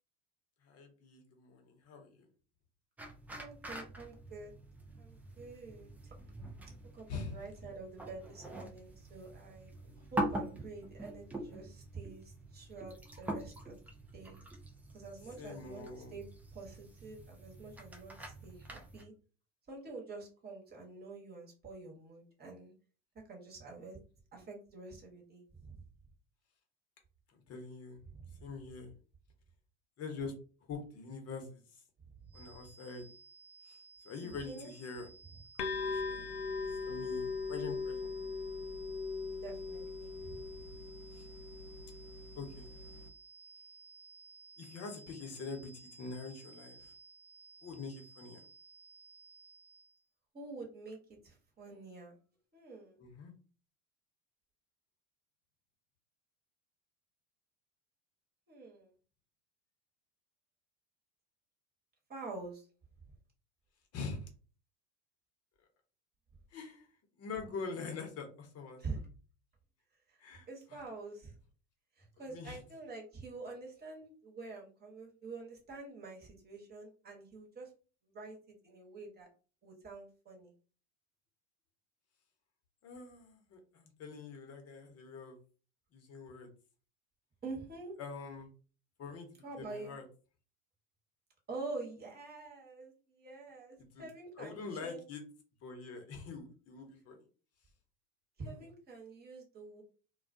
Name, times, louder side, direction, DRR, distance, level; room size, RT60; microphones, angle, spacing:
voice 1, 0.6-2.3 7.1-7.7 9.8-10.5 15.2-16.2 27.3-28.0 28.4-28.9 30.0-30.3 30.7-31.8 32.3-33.0 33.6-33.8 34.0-35.1 35.8-36.5 36.9-38.1 41.1-41.3 42.4-42.7 44.6-46.9 47.6-48.4 53.0-53.3 63.9-64.3 66.5-66.9 67.2-69.0 70.2-70.9 72.2-72.6 82.8-85.4 85.9-86.5 88.0-88.5 89.0-90.1 93.8-94.1 94.3-95.2 95.6-97.2 98.4-98.7, left 4 dB, 40° left, 4 dB, 0.9 m, -45 dB
sound 1, 3.0-19.0, right 1 dB, 5° right, 0.3 m, -44 dB
voice 2, 3.4-4.5 5.0-6.2 6.9-9.7 10.1-13.8 14.1-14.4 14.9-16.2 16.5-19.1 19.7-22.7 23.3-24.0 24.3-25.8 28.1-28.3 34.2-34.7 39.4-40.4 50.3-52.2 52.5-53.0 58.5-58.9 62.1-62.7 68.8-69.0 70.1-70.2 70.5-71.4 72.0-77.7 78.0-78.4 78.6-79.3 79.6-80.5 87.4-87.9 89.4-89.9 91.5-95.0 98.4-99.8, right 3 dB, 25° right, 0 dB, 1.1 m, -47 dB
sound 2, 32.3-50.0, right 4 dB, 50° right, 0.6 m, -57 dB
sound 3, 35.6-43.1, left 4 dB, 55° left, 0.6 m, -40 dB
2.3 x 2.2 x 2.5 m, 0.37 s
hypercardioid pair, 85°, 39 cm